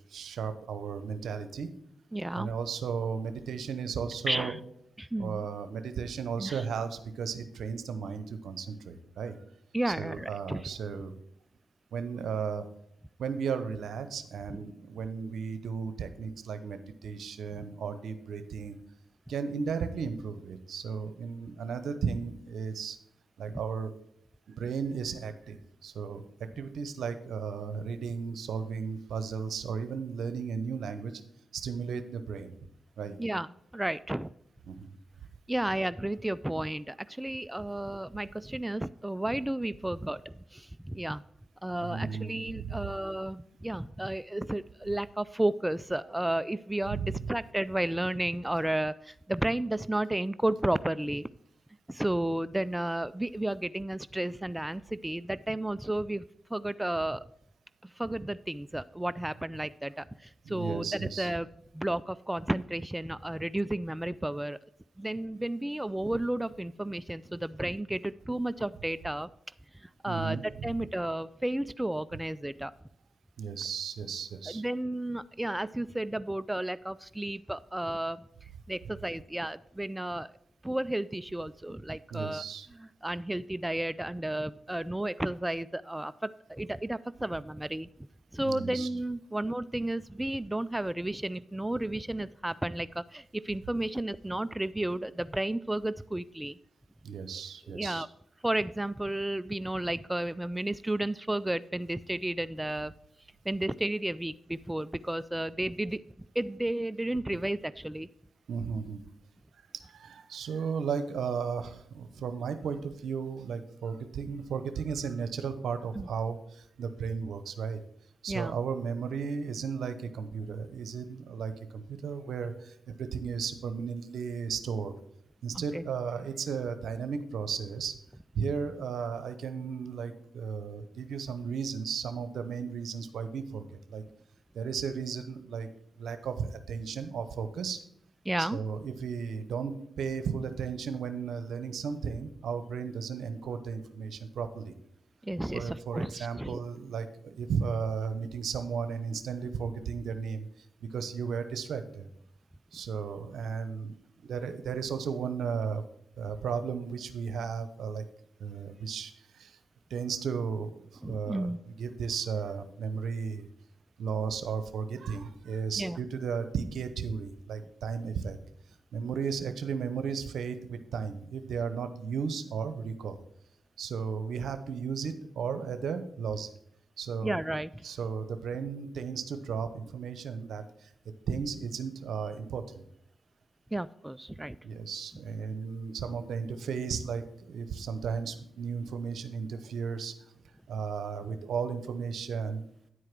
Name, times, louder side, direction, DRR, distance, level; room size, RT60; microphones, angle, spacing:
voice 1, 0.1-1.7 2.4-4.6 5.2-9.4 9.9-11.1 11.9-12.7 13.2-18.8 19.3-23.0 23.4-23.9 24.5-31.2 31.5-32.6 33.0-33.2 34.7-34.9 41.8-42.9 46.9-47.2 60.4-61.3 70.1-70.7 73.4-74.6 82.1-82.7 88.4-88.9 97.0-98.1 108.5-109.0 109.7-117.8 118.2-124.9 125.4-128.0 128.3-134.0 134.5-135.7 136.0-137.8 138.4-144.7 145.5-152.1 152.7-153.9 154.2-155.8 156.2-158.0 158.4-159.6 159.9-163.5 164.0-168.4 168.9-173.2 173.8-176.5 177.0-177.4 177.8-180.9 181.3-182.8 184.6-190.1 190.7-192.6, right 6 dB, 75° right, 10 dB, 0.8 m, -35 dB
voice 2, 2.1-2.5 4.3-4.6 5.0-5.5 6.4-6.6 9.7-10.6 14.5-14.6 33.2-33.5 33.7-34.3 35.5-41.2 41.6-51.3 51.9-56.2 56.5-57.2 57.8-61.5 61.7-64.6 65.0-69.3 69.7-72.7 74.5-78.2 78.7-80.3 80.6-82.4 82.7-87.9 88.3-96.6 97.7-98.1 98.4-102.9 103.5-106.0 106.4-108.1 115.9-116.1 118.3-118.6 125.6-125.9 138.3-138.6 145.2-146.6 161.0-161.6 165.8-166.0 177.2-177.8 183.7-184.6, right 1 dB, 10° right, 15 dB, 0.3 m, -32 dB
9.8 x 4.7 x 6.0 m, 0.74 s
supercardioid pair, 50°, 0 cm